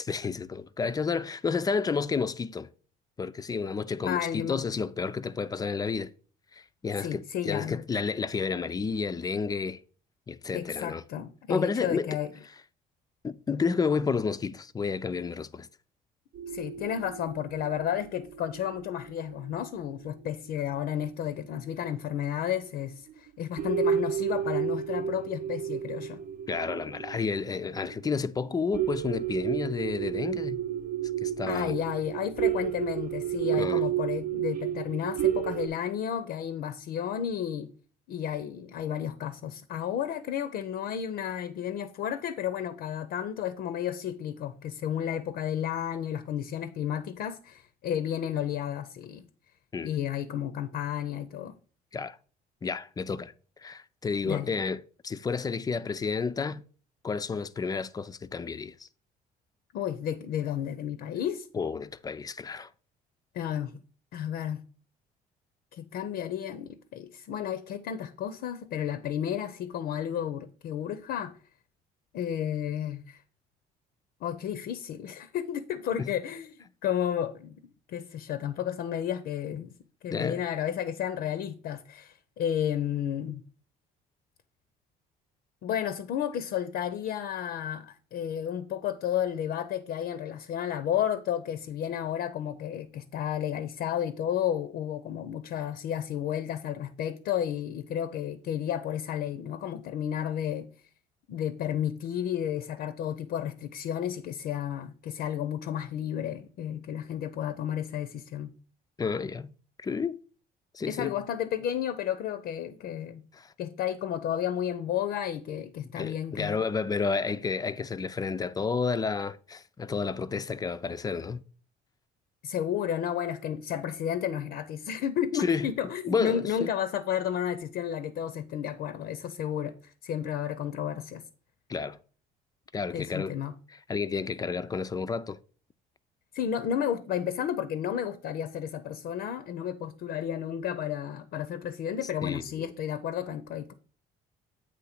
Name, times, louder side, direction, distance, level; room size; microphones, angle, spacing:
voice 1, 0.0-2.7 3.2-6.1 6.5-9.8 10.3-11.0 11.5-12.2 13.2-15.7 26.5-30.6 31.2-31.7 33.5-33.8 49.7-49.9 51.9-52.2 52.6-53.3 53.6-56.6 57.0-58.9 61.5-62.7 76.0-76.1 80.1-80.4 109.0-109.5 109.8-110.2 110.7-111.2 113.3-113.5 116.0-121.4 125.4-125.7 126.1-126.7 131.7-132.0 132.7-133.3 133.9-135.4 142.2-142.4, left 5 dB, 20° left, 0.4 m, -31 dB
voice 2, 4.1-4.6 7.0-7.8 10.5-12.3 16.5-26.2 31.5-37.7 38.1-49.2 49.8-51.5 54.2-54.5 59.7-61.5 63.3-63.8 64.1-64.6 65.7-71.3 72.1-73.2 74.2-76.5 76.8-77.6 77.9-79.7 80.0-83.4 85.6-100.7 101.3-108.5 110.8-113.2 113.6-116.6 122.4-131.2 132.9-133.5 136.3-143.7, left 9 dB, 70° left, 0.6 m, -32 dB
sound 1, 16.3-20.3 20.7-20.8 21.9-22.0 22.5-22.6 23.1-23.3 23.6-35.7, right 10 dB, 60° right, 0.7 m, -32 dB
8.3 x 3.1 x 5.9 m
cardioid pair, 110°, 17 cm